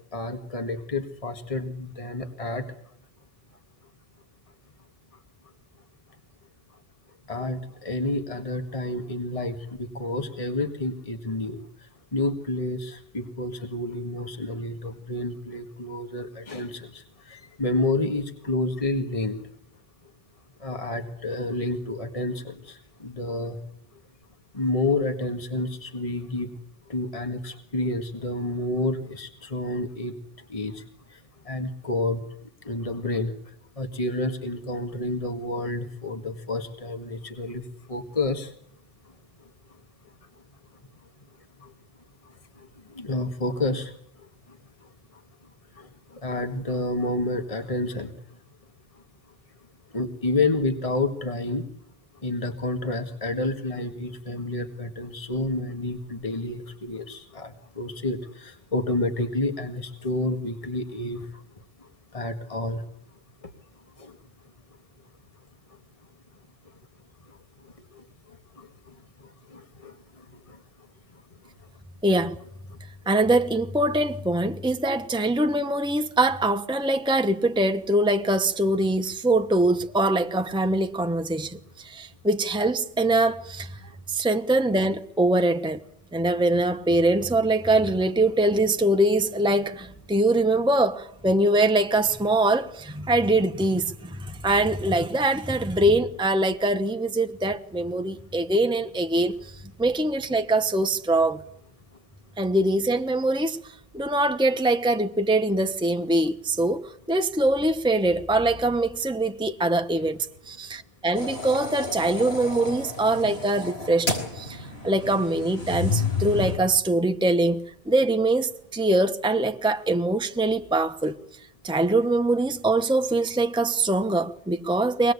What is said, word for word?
are connected faster than at at any other time in life because everything is new. New place, people's rule emotionally, the brain play closer attention. Memory is closely linked uh, at uh, linked to attentions. The more attention we give to an experience, the more strong it is encoded in the brain. A child encountering the world for the first time naturally focus uh, focus at the moment attention. Even without trying, in the contrast, adult life is familiar pattern. So many daily experiences are processed automatically and stored weekly if at all. Yeah. Another important point is that childhood memories are often like a repeated through like a stories, photos, or like a family conversation, which helps in a strengthen them over a time. And then when our parents or like a relative tell these stories, like, do you remember when you were like a small, I did this, and like that, that brain uh, like a revisit that memory again and again, making it like a so strong, and the recent memories do not get like a repeated in the same way, so they slowly faded or like a mixed with the other events. And because the childhood memories are like a refreshed like a many times through like a storytelling, they remain clear and like a emotionally powerful. Childhood memories also feels like a stronger because they are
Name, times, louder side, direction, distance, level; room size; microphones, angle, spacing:
voice 1, 0.1-2.6 7.3-11.6 12.1-19.4 20.6-23.6 24.5-26.5 26.9-30.1 30.5-30.8 31.5-32.2 32.7-33.3 33.8-37.6 37.9-38.5 43.0-43.9 45.8-45.9 46.2-48.1 49.9-51.6 52.2-61.2 62.1-62.8 64.0-64.1 68.6-68.7 69.5-69.9 70.5-70.6, left 2 dB, 35° left, 1.9 m, -29 dB
voice 2, 72.0-72.4 72.8-83.8 84.1-85.8 86.1-101.4 102.4-121.2 121.6-125.1, right 2 dB, 5° right, 1.0 m, -23 dB
sound 1, 111.1-116.6, left 4 dB, 90° left, 5.4 m, -31 dB
24.0 x 19.5 x 8.4 m
omnidirectional pair, 1.0 m